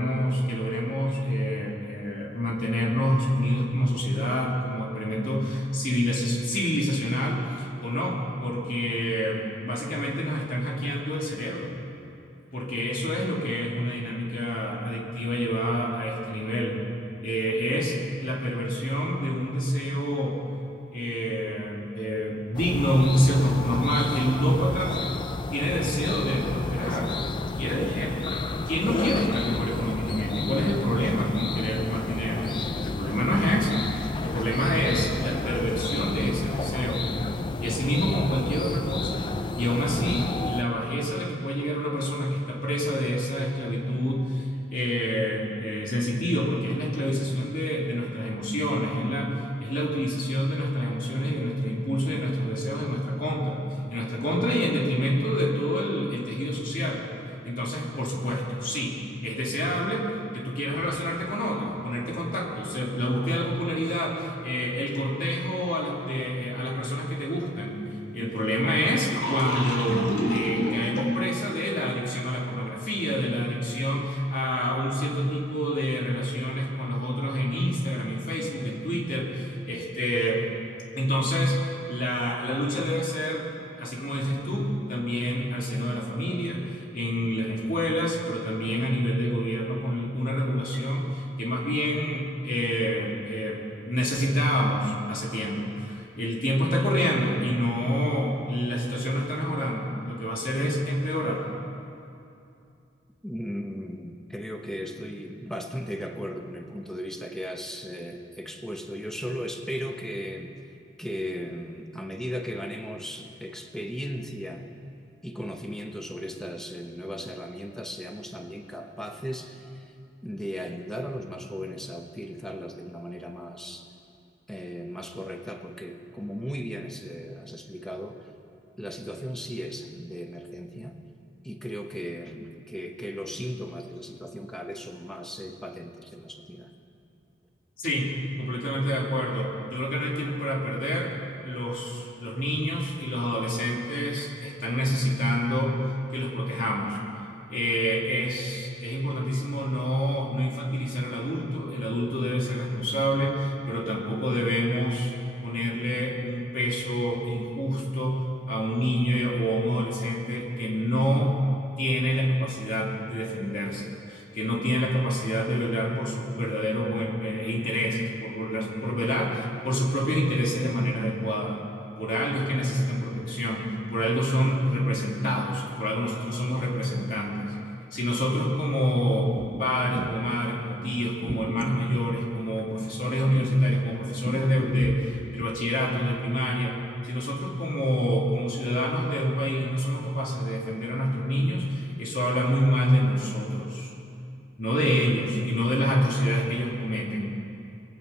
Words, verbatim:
que logremos eh, eh, mantenernos unidos como sociedad, como experimento civilizac- civilizacional o no, porque básicamente nos están hackeando el cerebro, porque eso es lo que es una dinámica adictiva llevada a este nivel. Eh, es la perversión de un deseo eh, eh, digno, un deseo normal. El ludópata tiene deseo de recuperar, quiere dinero. ¿Quién no quiere estar mejor económicamente? ¿Cuál es el problema con querer más dinero? El problema no es eso. El problema es la perversión de ese deseo. Y así mismo con cualquier otra cosa. Y aún así, la bajeza de que puede llegar una persona que está presa de esa esclavitud eh, eh, sensitiva, porque es la esclavización de, de nuestras emociones, es la, es la utilización de nuestras emociones, de nuestros impulsos, de nuestros deseos en nuestra contra. En nuestra contra y en detrimento de todo el, el tejido social. Entonces, por supuesto, sí, es deseable que tú quieras relacionarte con otros, ponerte en contacto, o sea, la búsqueda de popularidad, eh, el cortejo a, la, de, a las personas que te gustan. El problema es cuando eh, caemos presa de la adicción a la pornografía, de la adicción a un cierto tipo de relaciones con los otros en Instagram, en Facebook, en Twitter. Este, entonces, la, la lucha debe ser, así como dices tú, también al seno de la familia, en las escuelas, pero también a nivel del gobierno con una regulación que más bien eh, eh, necesitábamos hace tiempo. El tiempo está corriendo y no, la situación no está mejorando. Lo que va a hacer es empeorar. Mm, creo que estoy bastante de acuerdo con el punto de vista que has eh, expuesto. Yo solo espero que, que a medida que ganemos experiencia y conocimiento sobre estas eh, nuevas herramientas, seamos también capaces de ayudar a los más jóvenes a utilizarlas de una manera más, eh, más correcta, porque, como muy bien se, has explicado, la situación sí es de emergencia y creo que, que, que los síntomas de la situación cada vez son más eh, patentes en la sociedad. Sí, completamente de acuerdo. Yo creo que no hay tiempo para perder. Los, los niños y los adolescentes están necesitando que los protejamos. Eh, es, es importantísimo no, no infantilizar al adulto. El adulto debe ser responsable, pero tampoco debemos ponerle un peso injusto a un niño o a un adolescente que no tiene la capacidad de defenderse, que no tiene la capacidad de velar por sus verdaderos eh, intereses, por, por, por velar por sus propios intereses de manera adecuada. Por algo es que necesitan protección, por algo son representados, por algo nosotros somos representantes. Si nosotros como padres, como madres, como tíos, como hermanos mayores, como profesores universitarios, como profesores de, de, de bachillerato, de primaria, si nosotros como, como ciudadanos de un país no somos capaces de defender a nuestros niños, eso habla muy mal de nosotros, no de ellos y no de las atrocidades que ellos cometen.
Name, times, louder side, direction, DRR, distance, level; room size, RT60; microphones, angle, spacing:
voice 1, 0.0-11.7 12.5-16.8 17.2-17.9 18.2-20.4 20.9-25.2 25.5-27.1 27.6-28.3 28.7-32.5 32.8-37.0 37.6-39.2 39.6-44.4 44.7-49.3 49.6-57.0 57.4-60.1 60.3-80.4 80.9-83.5 83.8-101.4 137.8-138.1 138.4-141.1 141.4-147.0 147.5-155.1 155.4-158.2 158.5-161.3 161.8-171.6 172.0-177.5 177.9-179.3 179.6-186.8 187.0-193.9 194.6-197.3, equal, 50° left, -2 dB, 2.6 m, -27 dB
sound 1, 22.5-40.6, left 3 dB, 25° left, 0.3 m, -31 dB
sound 2, 60.7-61.5 61.9-62.0 64.7-64.8 66.6-66.7 66.9-67.0 68.7-68.8 69.1-71.2, equal, 85° left, 2.9 m, -29 dB
voice 2, 103.2-110.5 111.0-114.7 115.2-119.8 120.2-123.9 124.5-128.2 128.8-131.0 131.4-136.7, equal, 5° left, 3 dB, 0.9 m, -36 dB
sound 3, 179.2-180.4 181.2-182.8 183.3-185.4, right 1 dB, 30° right, 0.8 m, -36 dB
22.0 x 9.1 x 5.6 m, 2.5 s
head